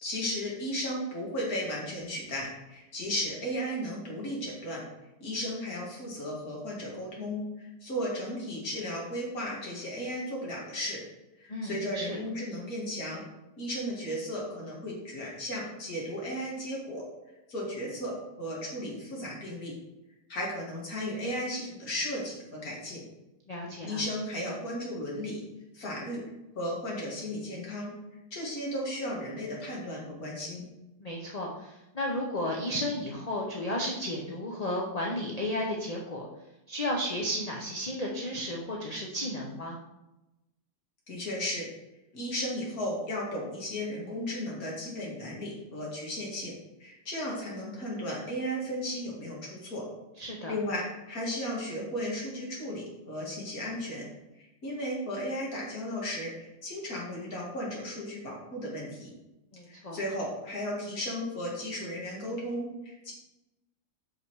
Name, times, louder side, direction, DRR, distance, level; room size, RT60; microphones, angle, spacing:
voice 1, 0.0-4.8 5.2-11.0 11.4-13.2 13.6-17.0 17.5-19.7 20.3-23.0 23.8-25.4 25.7-26.2 26.6-27.9 28.3-30.6 41.1-41.7 42.1-46.5 46.8-49.9 50.5-54.1 54.6-59.1 59.7-63.1, equal, 60° left, -4 dB, 2.6 m, -35 dB
voice 2, 11.5-12.2 23.5-24.0 31.0-36.3 36.7-39.8 50.2-50.5 59.5-60.0, left 1 dB, 35° left, -2 dB, 0.7 m, -33 dB
5.9 x 5.7 x 4.8 m, 0.98 s
omnidirectional pair, 1.7 m